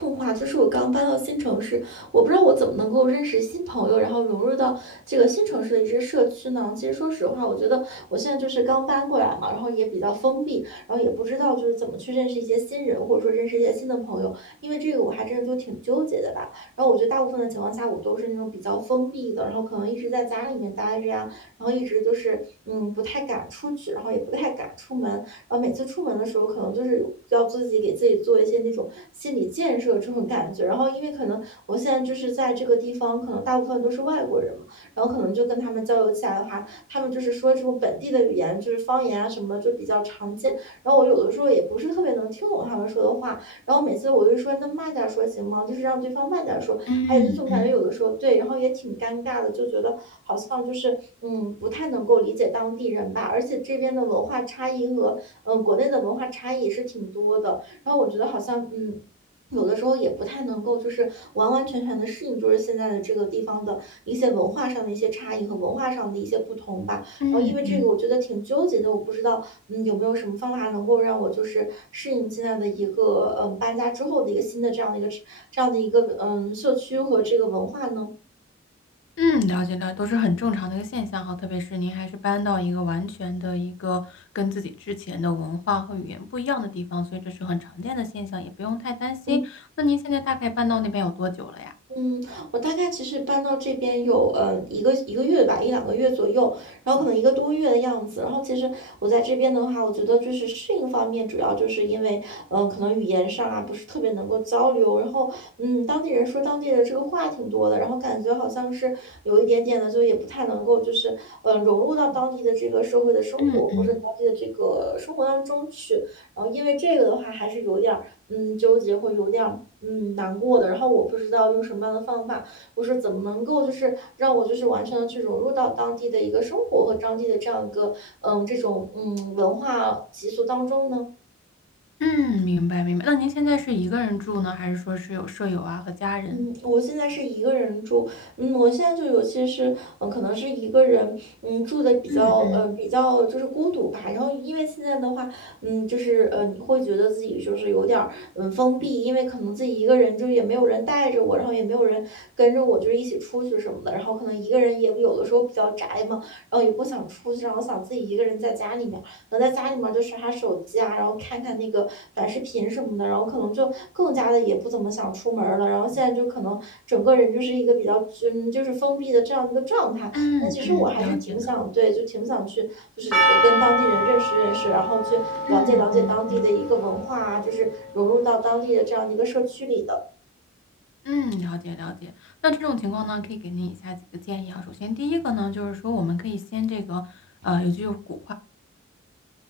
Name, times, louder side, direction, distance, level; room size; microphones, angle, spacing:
voice 1, 0.0-22.4 22.7-50.9 51.2-55.1 55.4-59.0 59.5-66.4 66.7-78.1 89.3-89.4 91.9-116.0 116.4-118.0 118.3-119.6 119.8-131.0 136.3-177.7 177.9-180.0, right 3 dB, 75° right, 0.9 m, -23 dB
voice 2, 46.9-47.7 67.2-67.9 79.2-84.0 84.3-91.7 113.4-114.0 132.0-136.5 142.1-142.7 170.1-171.6 175.5-176.4 181.0-182.1 182.4-184.0 184.3-187.0 187.4-188.3, left 4 dB, 70° left, 0.4 m, -26 dB
Percussion, 173.1-178.1, equal, 5° left, 0.7 m, -24 dB
3.3 x 2.2 x 2.3 m
head